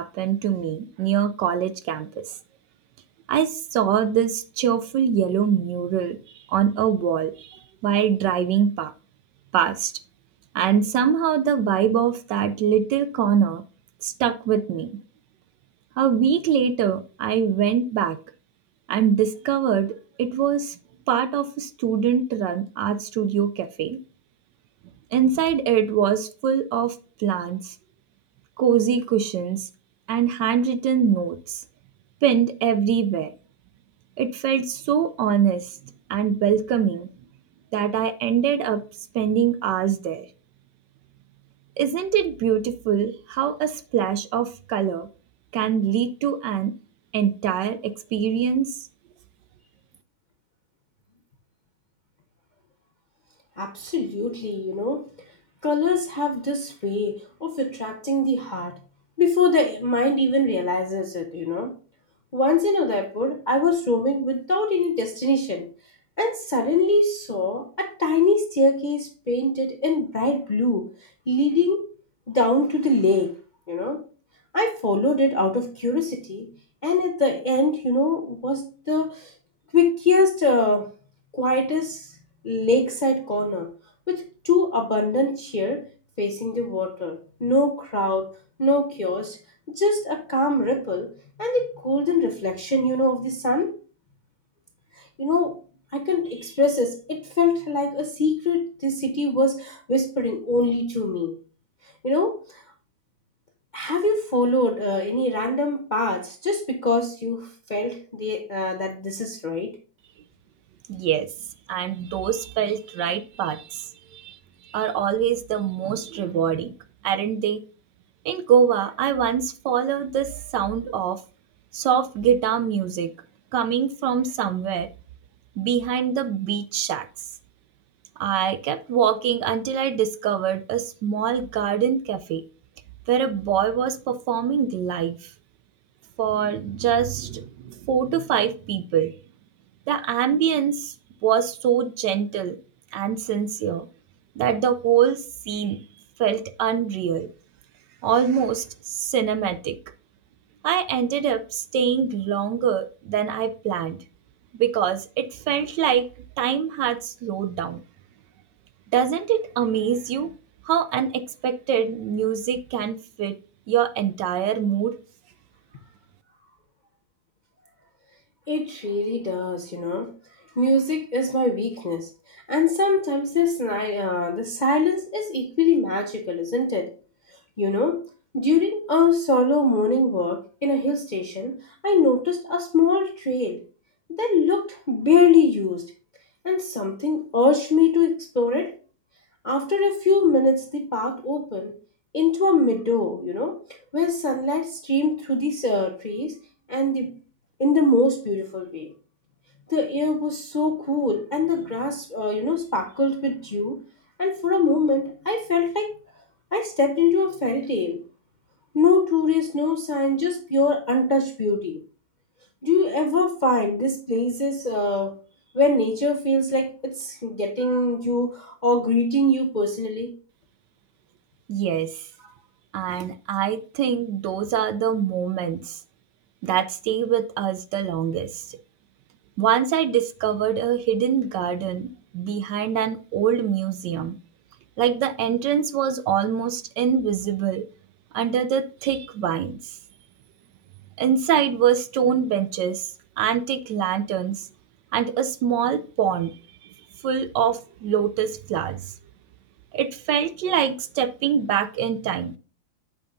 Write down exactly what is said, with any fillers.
happened to me near college campus. I saw this cheerful yellow mural on a wall while driving pa- past, and somehow the vibe of that little corner stuck with me. A week later, I went back and discovered it was part of a student run art studio cafe. Inside it was full of plants, cozy cushions, and handwritten notes pinned everywhere. It felt so honest and welcoming that I ended up spending hours there. Isn't it beautiful how a splash of color can lead to an entire experience? Absolutely, you know. Colors have this way of attracting the heart before the mind even realizes it, you know. Once in Udaipur, I was roaming without any destination and suddenly saw a tiny staircase painted in bright blue leading down to the lake, you know. I followed it out of curiosity, and at the end, you know, was the quickest, uh, quietest lakeside corner with two abundant chairs facing the water. No crowd, no chaos, just a calm ripple and the golden reflection, you know, of the sun. You know, I can't express this. It felt like a secret the city was whispering only to me. You know, have you followed uh, any random paths just because you felt the, uh, that this is right? Yes, and those felt right paths are always the most rewarding, aren't they? In Goa, I once followed the sound of soft guitar music coming from somewhere behind the beach shacks. I kept walking until I discovered a small garden cafe where a boy was performing live for just four to five people. The ambience was so gentle and sincere that the whole scene felt unreal, almost cinematic. I ended up staying longer than I planned because it felt like time had slowed down. Doesn't it amaze you how unexpected music can fit your entire mood? It really does, you know. Music is my weakness, and sometimes this ni- uh, the silence is equally magical, isn't it? You know, during a solo morning walk in a hill station, I noticed a small trail that looked barely used, and something urged me to explore it. After a few minutes, the path opened into a meadow, you know, where sunlight streamed through these uh, trees and the, in the most beautiful way. The air was so cool and the grass, uh, you know, sparkled with dew. And for a moment, I felt like I stepped into a fairy tale. No tourists, no sign, just pure untouched beauty. Do you ever find these places uh, where nature feels like it's getting you or greeting you personally? Yes, and I think those are the moments that stay with us the longest. Once I discovered a hidden garden behind an old museum. Like the entrance was almost invisible under the thick vines. Inside were stone benches, antique lanterns, and a small pond full of lotus flowers. It felt like stepping back in time.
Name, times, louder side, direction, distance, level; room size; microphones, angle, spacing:
voice 1, 0.0-2.3 3.3-6.2 6.5-8.9 9.5-9.9 10.5-13.6 14.0-14.9 16.0-18.2 18.9-20.8 21.1-24.0 25.1-26.9 27.2-27.7 28.6-29.7 30.1-31.6 32.2-33.3 34.2-35.8 36.1-37.1 37.7-38.8 39.1-40.3 41.8-45.1 45.5-46.7 47.1-48.8 110.9-111.3 111.7-113.9 114.1-114.4 114.7-116.7 117.0-117.6 118.2-121.2 121.7-123.1 123.5-124.9 125.6-127.1 128.2-132.4 133.1-135.2 136.2-139.1 139.9-140.9 141.2-142.6 142.9-143.9 144.4-145.2 145.5-145.8 146.2-147.3 148.0-149.8 150.6-154.0 154.5-156.0 156.4-157.8 158.9-160.3 160.6-163.4 163.7-165.0 221.5-222.0 222.7-225.8 226.4-228.6 229.4-231.9 232.1-234.1 234.8-237.7 238.1-239.6 241.0-242.9 243.2-244.5 244.9-246.4 247.0-248.8 249.7-252.3, right 8 dB, 75° right, 1.1 m, -23 dB
voice 2, 53.6-55.0 55.6-58.7 59.2-61.7 62.3-65.6 66.2-70.8 71.3-71.8 72.3-73.3 73.7-74.0 74.5-76.5 76.8-79.3 79.7-80.9 81.3-82.1 82.4-83.7 84.1-85.8 86.2-88.3 88.6-89.4 89.7-91.1 91.4-93.7 95.2-95.6 95.9-101.4 102.0-102.6 103.7-109.7 168.5-170.1 170.6-176.9 177.6-178.0 178.3-183.6 184.1-185.8 186.4-188.7 189.4-191.7 192.1-193.6 193.9-196.4 196.7-197.1 197.6-198.9 199.7-203.8 204.2-205.9 206.5-208.0 208.7-211.8 212.6-215.1 215.5-220.1, left 2 dB, 45° left, 0.6 m, -23 dB
8.3 x 6.1 x 2.6 m
omnidirectional pair, 2.0 m